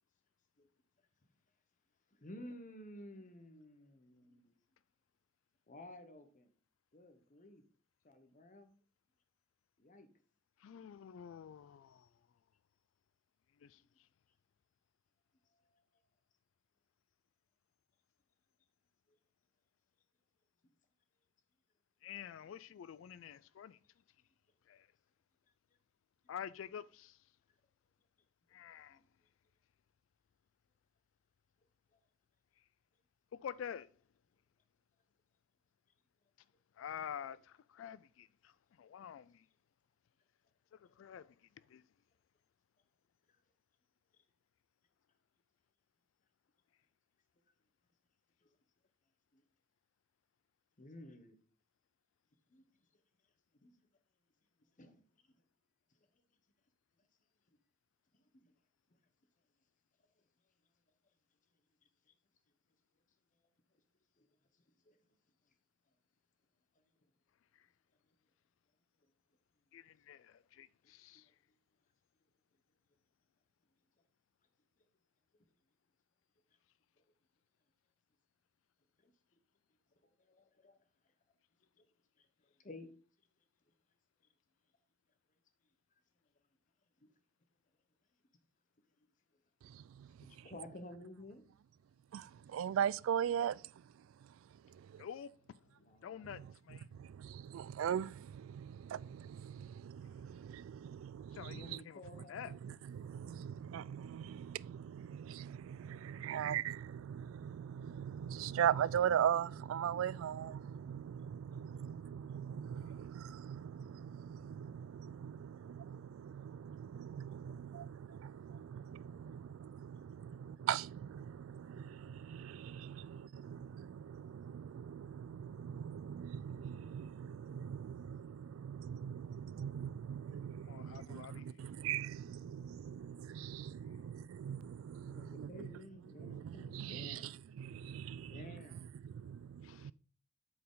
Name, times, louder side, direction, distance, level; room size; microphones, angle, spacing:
voice 1, 2.2-4.5 5.7-6.5 6.9-7.6 8.0-8.7 9.8-10.1 19.1-19.2 28.9-29.3 31.9-32.0 48.4-48.6 49.3-49.4 50.8-51.4 52.5-52.6 53.6-53.7 54.8-55.3 57.5-57.6 58.1-58.5 62.1-62.2 64.2-64.3 64.5-65.0 75.3-75.4 77.0-77.1 79.0-79.1 79.9-80.8 81.8-81.9 82.2-82.9 87.0-87.1 89.3-89.4 90.3-91.4 95.8-96.3 101.5-102.4 124.5-124.6 128.7-128.8 130.1-130.2 130.6-130.7 133.4-133.5 135.0-137.3 138.3-138.9, left 1 dB, 40° left, 1.0 m, -54 dB
voice 2, 10.6-12.1 13.6-13.8 22.0-23.8 24.7-24.9 26.3-27.2 28.5-29.0 33.4-33.9 36.8-38.5 38.8-39.4 41.0-41.3 41.7-41.8 69.7-71.3 95.0-95.3 96.0-96.4 96.6-97.0 101.3-102.0 102.3-102.5 130.7-131.5 139.6-139.9, left 8 dB, 70° left, 0.3 m, -48 dB
voice 3, 89.6-90.5 92.1-95.1 96.2-101.8 102.1-139.9, right 9 dB, 85° right, 0.3 m, -41 dB
8.3 x 4.8 x 3.9 m
head